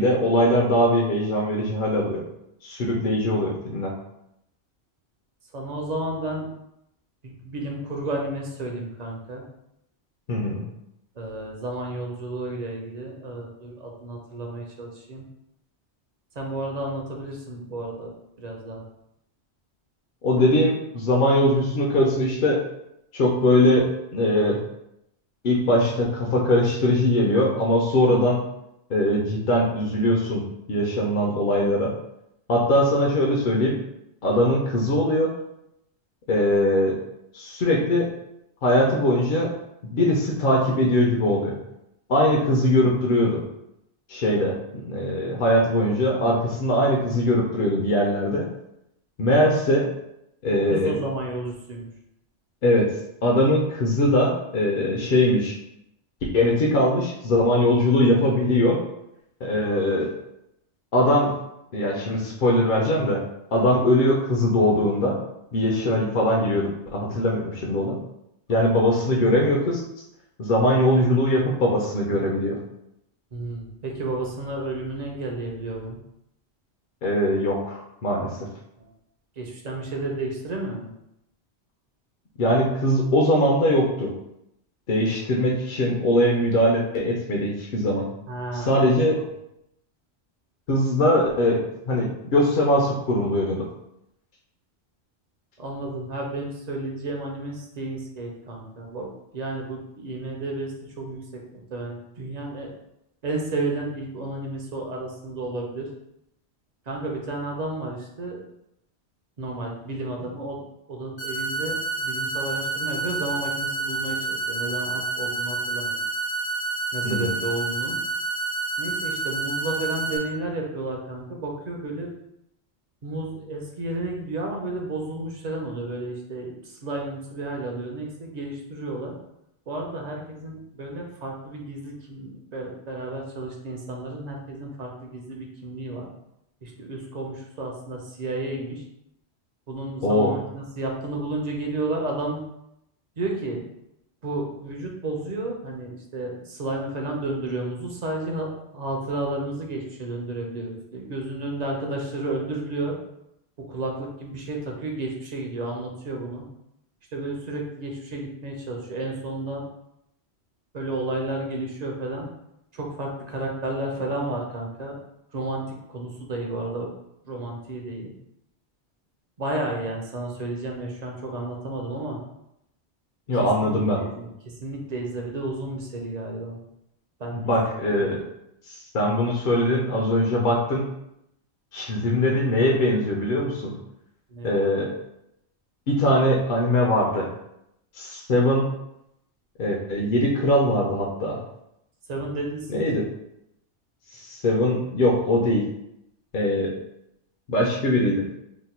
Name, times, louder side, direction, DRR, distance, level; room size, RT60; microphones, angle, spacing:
voice 1, 0.0-2.2 2.6-3.9 10.3-10.6 20.2-22.6 23.1-24.6 25.4-28.4 28.9-30.4 30.7-31.9 32.5-33.8 34.2-35.3 36.3-37.0 37.3-38.1 38.6-39.5 39.9-41.6 42.1-43.4 44.1-48.5 49.2-49.9 50.4-50.9 52.6-52.9 53.2-55.6 56.3-58.8 59.4-60.1 60.9-61.3 61.7-63.2 63.5-65.2 65.5-68.0 68.5-69.8 70.4-72.6 77.0-78.3 82.4-84.1 84.9-88.1 88.5-89.2 90.7-93.7 117.0-117.3 140.0-140.4 173.3-174.0 177.4-178.2 178.7-180.9 181.7-183.7 184.4-184.9 185.9-187.3 187.9-188.7 189.6-191.4 192.7-193.0 194.1-195.6 196.3-196.7 197.5-198.2, left 1 dB, 60° left, -2 dB, 0.7 m, -21 dB
voice 2, 5.5-6.5 7.2-9.4 11.2-15.2 16.4-18.1 18.4-18.8 50.5-51.9 68.5-68.7 73.3-76.0 78.8-78.9 79.4-80.9 88.3-88.8 95.6-99.1 99.3-102.7 103.2-105.9 106.9-108.4 109.4-110.6 110.9-116.0 116.9-118.0 118.8-122.1 123.0-129.1 129.7-136.1 136.6-138.8 139.7-142.4 143.2-143.6 144.2-153.0 153.6-156.5 157.1-159.6 160.7-162.3 162.7-165.0 165.3-166.9 167.2-168.1 169.4-172.2 173.3-176.6 177.2-177.5 177.9-178.2 184.3-184.6 192.1-192.9, right 2 dB, 50° right, 0 dB, 0.6 m, -32 dB
sound 1, 111.2-120.2, right 3 dB, 80° left, 1.2 m, -29 dB
2.9 x 2.1 x 4.1 m, 0.82 s
omnidirectional pair, 1.2 m